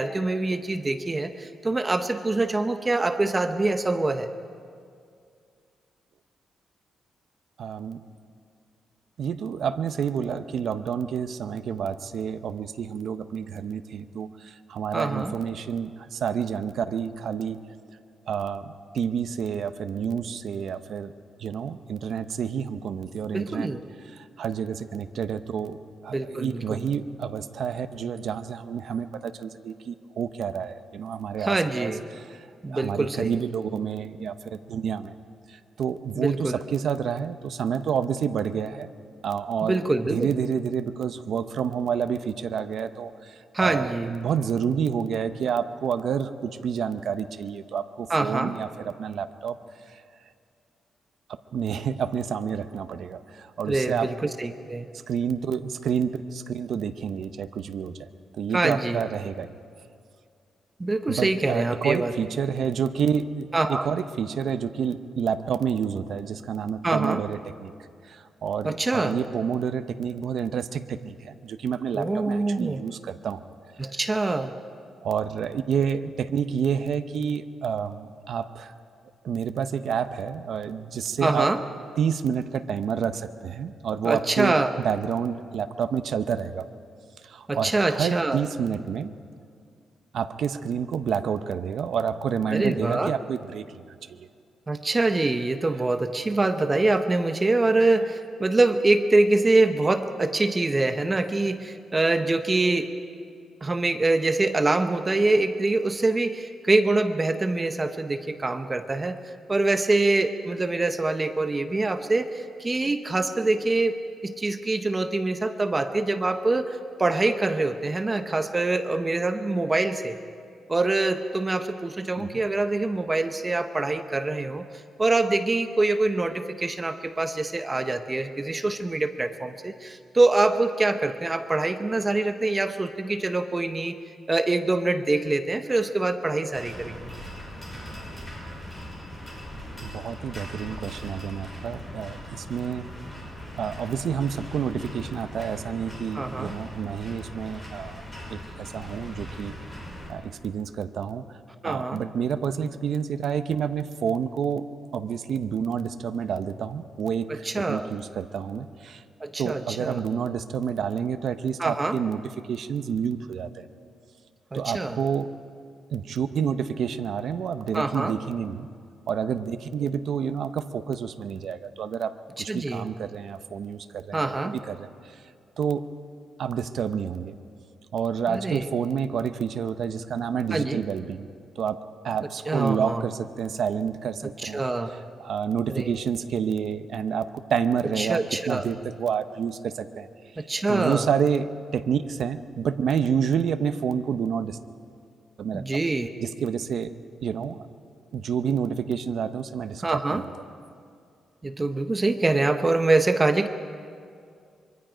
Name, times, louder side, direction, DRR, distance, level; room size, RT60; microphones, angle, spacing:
voice 1, 0.0-4.3 14.9-15.3 23.3-23.9 26.1-26.9 31.4-32.0 32.6-33.4 36.2-36.5 39.6-40.3 43.5-44.1 48.1-48.6 53.7-54.9 58.5-59.0 60.8-62.1 63.5-63.9 66.8-67.2 68.6-69.2 71.9-72.8 73.8-74.5 81.2-81.6 84.0-84.7 87.5-88.4 92.5-93.1 94.7-102.9 103.6-120.2 120.7-124.7 125.0-134.0 134.3-137.1 146.1-146.6 151.6-152.0 157.3-157.9 159.2-160.0 161.6-162.0 164.5-165.0 167.7-168.1 172.5-172.9 174.1-174.6 178.3-178.7 180.5-180.8 182.5-183.0 184.4-184.9 185.7-186.0 188.0-188.7 190.4-191.1 195.5-196.1 199.8-200.3 201.4-203.5, right 2 dB, 20° right, 8 dB, 0.7 m, -25 dB
voice 2, 7.6-8.0 9.2-17.6 18.3-21.1 21.4-23.7 24.1-25.8 26.0-35.1 35.5-38.9 39.2-49.6 49.9-50.0 51.3-54.1 55.1-58.1 58.3-59.6 61.1-67.7 68.0-73.4 75.0-78.7 79.2-81.5 82.0-86.7 87.2-89.1 90.1-94.3 122.2-122.3 139.8-142.8 143.6-148.0 148.3-149.5 150.1-151.2 151.6-154.7 154.9-159.0 159.4-162.2 162.5-163.7 164.5-165.3 165.9-168.7 169.1-175.2 175.6-175.8 176.4-177.3 177.9-181.3 181.6-184.6 185.2-190.1 190.3-190.4 190.7-194.6 195.4-195.8 196.2-196.9 197.2-197.7 198.1-200.3, right 7 dB, 60° right, 10 dB, 0.7 m, -29 dB
sound 1, 136.5-150.1, equal, 10° left, 5.9 m, -40 dB
24.5 x 23.5 x 5.0 m, 2.3 s
wide cardioid pair, 155°, 0 cm